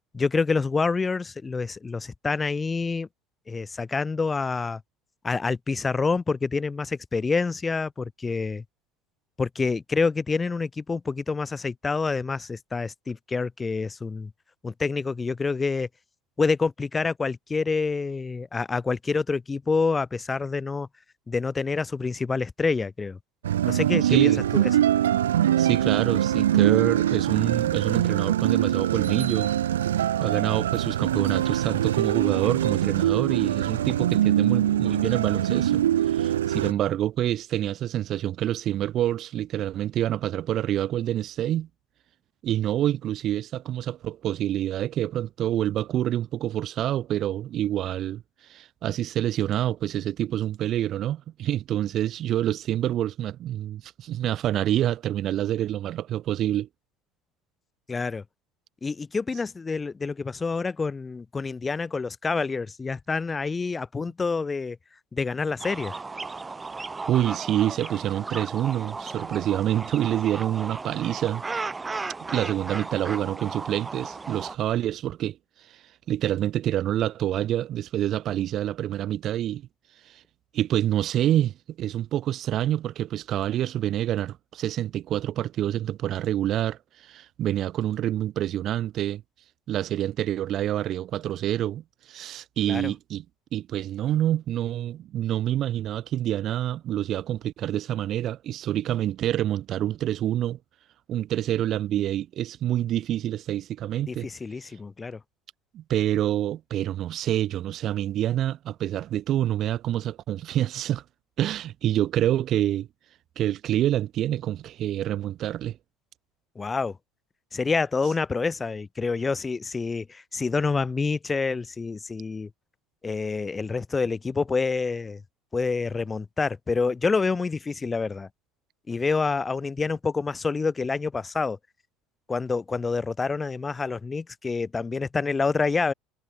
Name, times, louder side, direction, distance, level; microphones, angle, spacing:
voice 1, 0.1-3.1 3.5-4.8 5.2-8.6 9.4-14.3 14.6-15.9 16.4-20.9 21.3-23.2 23.6-24.7 57.9-58.2 58.8-64.8 65.1-65.9 92.7-92.9 104.1-105.2 116.6-117.0 117.5-122.5 123.0-125.2 125.5-128.3 128.9-131.6 132.3-135.9, left 4 dB, 20° left, 2.1 m, -27 dB
sound 1, 23.4-36.7, right 11 dB, 80° right, 0.9 m, -23 dB
voice 2, 24.0-24.4 25.6-29.5 30.2-41.7 42.4-48.2 48.5-56.7 67.1-71.4 72.3-75.4 75.7-75.8 76.1-79.6 80.0-80.2 80.5-89.2 89.7-93.2 93.5-100.6 101.1-104.3 105.7-111.0 111.4-112.9 113.4-115.8, right 12 dB, 50° right, 1.4 m, -27 dB
sound 2, 65.6-74.5, right 3 dB, 20° right, 2.2 m, -35 dB
hypercardioid pair, 70°, 0 cm